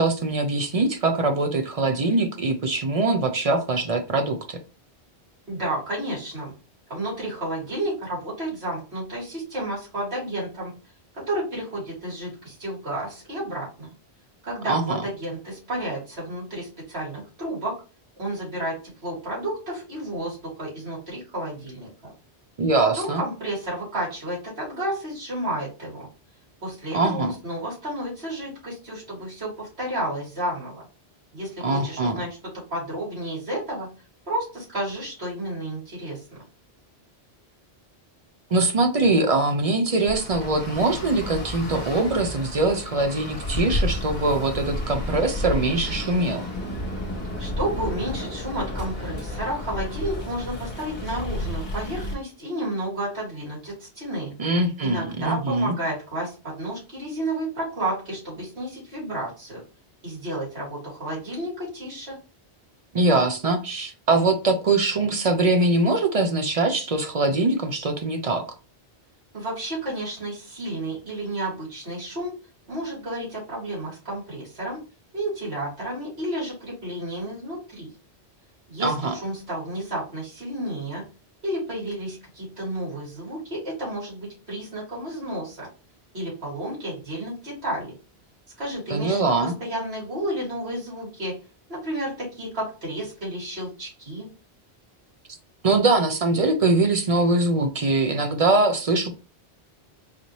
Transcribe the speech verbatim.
Пожалуйста, мне объяснить, как работает холодильник и почему он вообще охлаждает продукты. Да, конечно. Внутри холодильника работает замкнутая система с хладагентом, который переходит из жидкости в газ и обратно. Когда Ага, хладагент испаряется внутри специальных трубок, он забирает тепло у продуктов и воздуха изнутри холодильника. Потом ясно. компрессор выкачивает этот газ и сжимает его. После этого он Ага, снова становится жидкостью, чтобы все повторялось заново. Если хочешь ага. узнать что-то подробнее из этого, просто скажи, что именно интересно. Ну смотри, а мне интересно, вот можно ли каким-то образом сделать холодильник тише, чтобы вот этот компрессор меньше шумел? Чтобы уменьшить шум от компрессора, холодильник можно поставить на наружную поверхность и немного отодвинуть от стены. Угу, Иногда угу. помогает класть под ножки резиновые прокладки, чтобы снизить вибрацию и сделать работу холодильника тише. Ясно. А вот такой шум со временем может означать, что с холодильником что-то не так? Вообще, конечно, сильный или необычный шум может говорить о проблемах с компрессором, вентиляторами или же креплениями внутри. Если Ага, шум стал внезапно сильнее или появились какие-то новые звуки, это может быть признаком износа или поломки отдельных деталей. Скажи, ты имеешь в виду поняла. постоянный гул или новые звуки, например, такие как треск или щелчки? Ну да, на самом деле появились новые звуки. Иногда слышу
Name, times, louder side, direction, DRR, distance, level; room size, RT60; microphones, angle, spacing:
voice 1, 0.0-4.6 14.7-15.0 22.6-23.2 26.9-27.3 31.6-32.2 38.5-46.4 54.4-55.8 62.9-68.4 78.8-79.1 88.9-89.5 95.6-99.1, right 2 dB, 40° right, 6 dB, 0.6 m, -22 dB
voice 2, 5.5-6.5 6.9-10.7 11.3-13.9 14.4-17.8 18.2-22.1 23.0-26.1 26.6-30.8 31.3-33.9 34.3-36.4 47.4-54.3 54.8-59.6 60.0-62.2 69.3-72.4 72.7-74.8 75.1-77.9 78.7-81.1 81.4-85.7 86.1-87.9 88.6-91.4 91.7-94.3, right 1 dB, 75° right, -6 dB, 2.6 m, -31 dB
Traffic noise roadway noise, 40.1-52.1, left 1 dB, 45° left, 1.1 m, -31 dB
4.1 x 2.7 x 3.1 m, 0.33 s
omnidirectional pair, 1.1 m